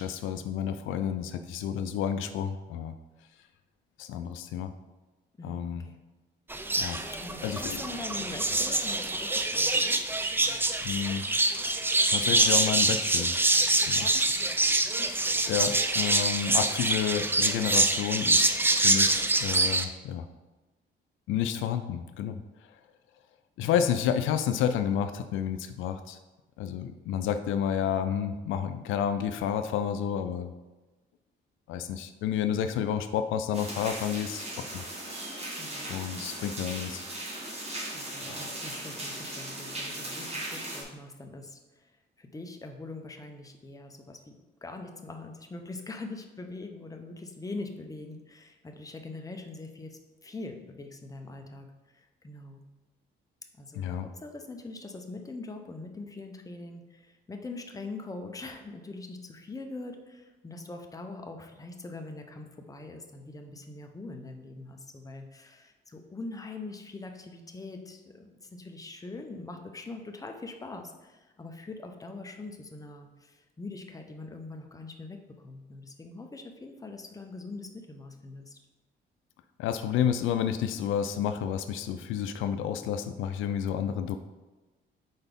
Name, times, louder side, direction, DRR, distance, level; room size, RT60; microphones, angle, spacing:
voice 1, 0.0-2.9 4.0-4.7 5.4-5.8 6.8-7.0 7.4-7.8 10.8-11.2 12.1-13.4 13.9-14.1 15.5-20.3 21.3-22.4 23.6-26.2 26.6-30.5 31.7-34.5 34.7-34.8 35.9-37.0 53.7-54.1 79.6-84.2, left 9 dB, 85° left, 9 dB, 0.4 m, -30 dB
voice 2, 5.4-6.0 7.1-10.1 13.9-14.7 15.0-15.3 23.6-23.7 35.6-36.3 37.9-41.9 42.2-51.7 51.9-52.6 53.6-78.6, left 3 dB, 15° left, 4 dB, 0.7 m, -43 dB
sound 1, 6.5-19.8, right 2 dB, 10° right, 0.4 m, -25 dB
sound 2, 33.5-40.8, right 1 dB, 30° right, 1.9 m, -38 dB
4.5 x 4.1 x 5.2 m, 1.2 s
cardioid pair, 90°, 20 cm